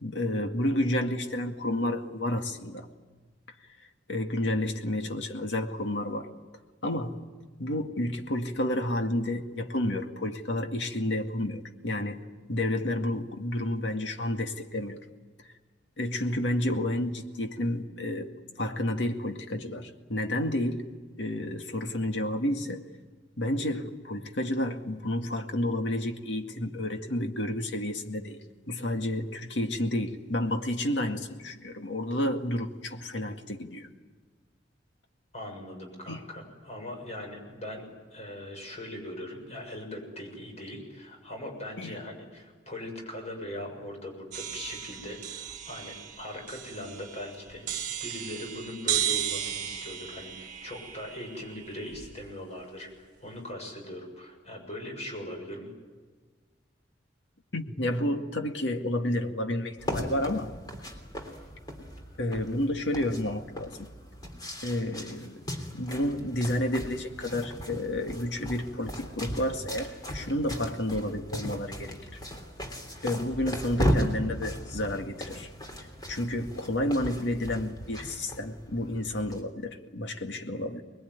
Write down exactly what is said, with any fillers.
Eee, bunu güncelleştiren kurumlar var aslında. Eee, güncelleştirmeye çalışan özel kurumlar var. Ama bu ülke politikaları halinde yapılmıyor. Politikalar eşliğinde yapılmıyor. Yani devletler bu durumu bence şu an desteklemiyor. E, çünkü bence olayın ciddiyetinin e, farkında değil politikacılar. Neden değil e, sorusunun cevabı ise bence politikacılar bunun farkında olabilecek eğitim, öğretim ve görgü seviyesinde değil. Bu sadece Türkiye için değil. Ben Batı için de aynısını düşünüyorum. Orada da durum çok felakete gidiyor. Anladım kanka. Ama yani ben e, şöyle görüyorum. Ya elbette iyi değil. Ama bence hani politikada veya orada burada bir şekilde hani arka planda belki de birileri bunun böyle olmasını istiyordur. Hani çok da eğitimli birey istemiyorlardır. Onu kastediyorum. Yani böyle bir şey olabilir mi? Ya bu tabii ki olabilir, olabilme ihtimali var ama e, bunu da şöyle yorumlamak lazım. E, Bunu dizayn edebilecek kadar e, güçlü bir politik grup varsa eğer şunun da farkında olmaları gerekir. E, bugünün sonunda kendilerine de zarar getirir. Çünkü kolay manipüle edilen bir sistem bu insan da olabilir, başka bir şey de olabilir.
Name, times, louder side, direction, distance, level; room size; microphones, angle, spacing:
voice 1, 0.0-2.9 3.8-6.3 6.8-7.2 7.6-12.2 12.5-15.0 16.0-18.3 18.6-20.9 21.2-22.8 23.4-33.9 36.1-36.2 41.8-42.0 57.5-60.5 62.2-63.9 64.6-65.5 65.7-72.0 73.0-75.5 76.1-80.8, left 1 dB, 70° left, 2.1 m, -30 dB
voice 2, 35.3-37.8 38.1-55.7 61.2-61.5, left 1 dB, 40° left, 7.1 m, -40 dB
sound 1, 44.3-52.3, right 10 dB, 45° right, 1.6 m, -35 dB
sound 2, 59.8-79.4, equal, 20° left, 3.3 m, -36 dB
25.0 x 21.5 x 9.5 m
head